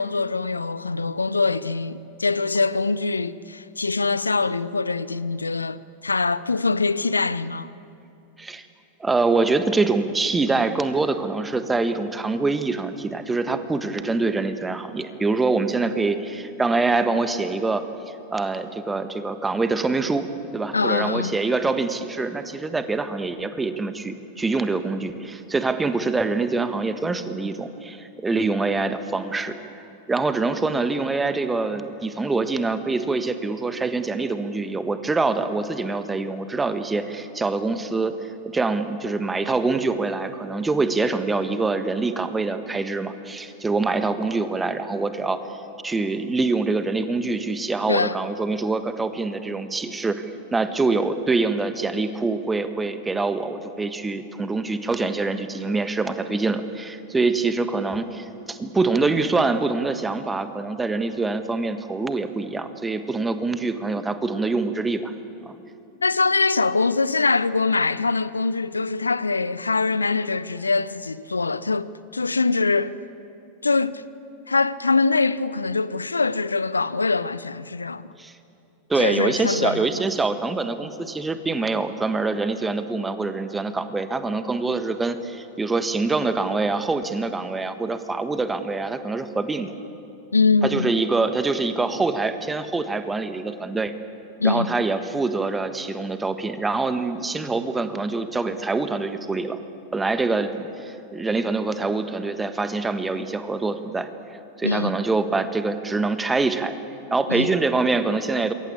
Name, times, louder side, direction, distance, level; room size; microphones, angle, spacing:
voice 1, 0.0-7.7 20.7-21.4 47.9-48.2 66.0-73.0 73.6-74.0 74.5-78.1 79.0-80.0 90.3-90.9 94.4-94.7 104.6-105.0 107.3-107.5, left 3 dB, 80° left, 0.7 m, -23 dB
voice 2, 9.0-17.9 18.3-20.3 20.5-29.6 30.1-45.4 45.8-50.2 50.5-65.1 65.4-65.5 78.2-78.3 78.9-89.7 90.6-93.9 94.4-99.6 99.9-104.1 104.6-106.7 107.1-108.5, right 3 dB, 10° right, 1.4 m, -25 dB
27.0 x 22.5 x 8.6 m
figure-of-eight pair, 90°, 0 cm